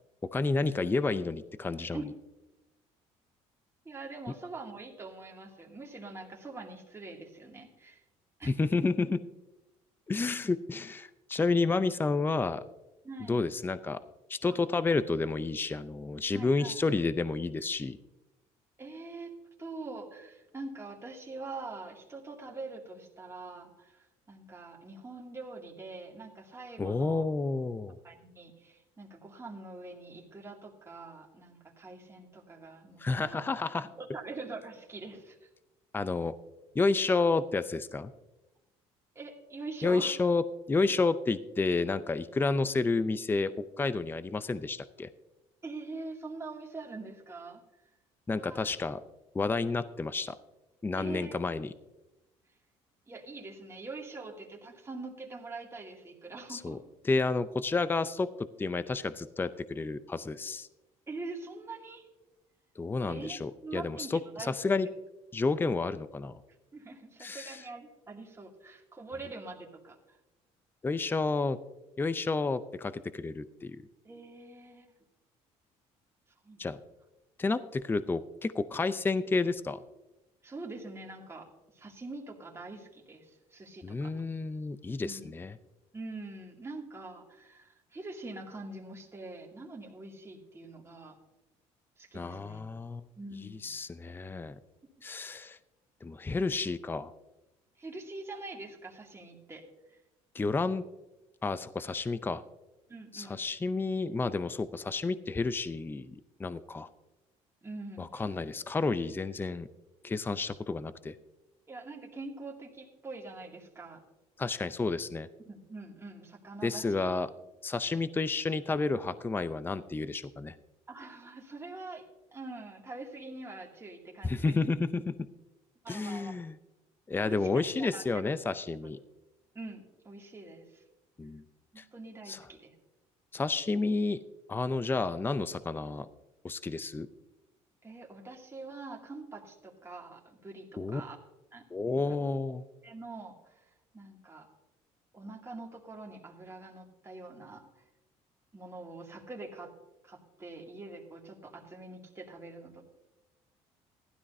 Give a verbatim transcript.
他に何か言えばいいのにって感じなのに。いや、でもそばもいいと思いますよ。むしろなんかそばに失礼ですよね。ちなみにマミさんははい。どうですなんか人と食べるとでもいいし、あの、自はいはい。分一人ででもいいですし。えーっと、なんか私は人と食べるとしたら、なんか日本料理で、なんか最お後のとー。かに、なんかご飯の上にイクラとか、なんか海鮮とかが乗ってた食べるのが好きです。あの、よいしょーってやつですか？え、よいしょ。よいしょー、よいしょーって言って、なんかいくら乗せる店、北海道にありませんでしたっけ？えー、そんなお店あるんですか？なんか確か話題になってました。え何年かー、前に。いや、いいですね。よいしょって言ってたくさん乗っけてもらいたいです、いくらを。そう。で、あの、こちらがストップっていう前、確かずっとやってくれるはずです。えー、そんなにどうなんでしょう。いや、でもストップ、マミーでもださすがにいぶ上限はあるのかな。さすがにあり、ありそう。こぼれるまでとか。よいしょー、よいしょーってかけてくれるっていう。えー、そうじゃあ、っなんだ。てなってくると、結構海鮮系ですか？そうですね。なんか、刺身とか大好きです。寿司うーとか。ん、いいですうん。ね。うん。なんか、ヘルシーな感じもして、なのに美味しいっていうのが好きですね。ああ、うん。いいっすね。でもヘルシーか。ヘルシーじゃないですか、刺身って。魚卵、あ、そっか、刺身か。うん刺身、まあでもそうか、刺身ってヘルシーなのか。うん。うわん。かんないです。カロリー全然計算したことがなくて。いや、なんか健康的っぽいじゃないですか。確かにそうですね。うんうんうん。魚でだし。すが、刺身と一緒に食べる白米は何て言うでしょうかね。あ、まあそれは、うん、食べ過ぎには注意って感じですね。まあまあまあ。いや、でも美味しい寿司だったですよね、ら全然刺身。うん、美味しいです。うん、本当に大好さきです。刺身、あの、じゃあ、何の魚お好きです？えー私はカンパチとかブリとおか、あなんかおー、手の、なんかお腹のところに脂が乗ったようなものを柵で買買って家でこうちょっと厚めに切って食べるのと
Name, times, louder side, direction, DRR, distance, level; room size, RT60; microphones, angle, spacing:
voice 1, 0.3-2.1 8.5-9.2 10.1-12.6 13.3-14.0 14.3-18.0 26.8-28.0 33.0-33.9 35.9-36.3 36.7-38.1 39.8-45.1 48.3-49.0 49.3-50.4 50.8-51.7 56.5-56.8 57.0-60.7 62.8-64.9 65.3-66.4 67.2-67.6 70.8-71.6 72.0-73.8 76.6-76.8 77.4-79.8 83.8-85.6 92.1-93.0 93.6-94.6 95.0-95.6 96.0-97.1 100.3-100.8 101.4-102.4 103.1-106.9 108.0-109.7 110.0-111.2 114.4-115.3 116.6-117.3 117.6-120.5 124.2-125.3 125.9-126.5 127.1-129.0 131.2-131.4 131.8-131.9 132.3-132.5 133.3-134.2 134.5-136.1 136.4-137.1 140.8-141.0 141.7-142.6, left 3 dB, 15° left, 14 dB, 0.5 m, -30 dB
voice 2, 3.8-8.0 8.4-8.5 13.0-13.4 14.5-14.6 16.3-16.8 18.8-19.3 19.6-27.2 28.0-35.5 37.0-37.2 39.1-40.1 45.6-47.6 48.3-48.7 51.0-51.4 53.1-56.8 61.1-62.1 63.1-64.5 66.7-70.2 74.0-74.9 76.4-76.7 80.4-84.1 85.0-85.3 85.9-91.2 92.0-92.6 93.2-93.7 97.8-100.0 102.9-103.4 107.6-108.4 111.7-114.0 115.5-117.1 120.9-122.0 122.3-124.6 125.8-126.4 127.2-128.3 129.5-130.8 131.7-132.7 137.8-141.2 141.5-141.6 142.8-144.5 145.1-147.6 148.5-149.7 150.0-152.8, right 3 dB, 20° right, -1 dB, 2.5 m, -44 dB
15.5 x 12.5 x 2.7 m, 1.0 s
supercardioid pair, 90°, 13 cm